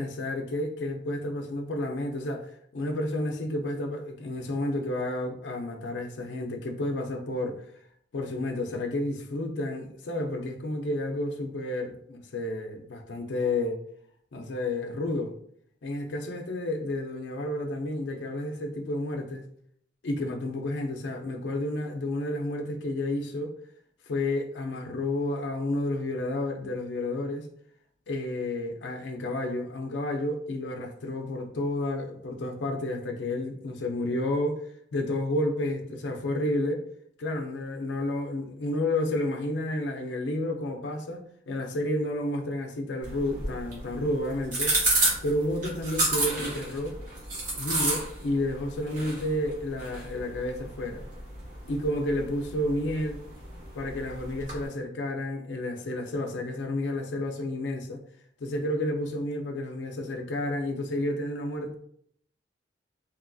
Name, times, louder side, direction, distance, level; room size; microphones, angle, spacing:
voice 1, 0.0-2.5 2.7-7.6 8.1-13.8 14.3-15.3 15.8-19.4 20.0-23.5 24.1-27.5 28.1-34.6 34.9-36.8 37.2-44.7 45.2-47.0 47.6-51.0 51.7-53.2 53.7-58.0 58.4-61.7, left 1 dB, 70° left, 0.4 m, -31 dB
Calbee Crunch, 43.0-54.7, right 2 dB, 45° right, 1.1 m, -32 dB
2.9 x 2.5 x 2.3 m
head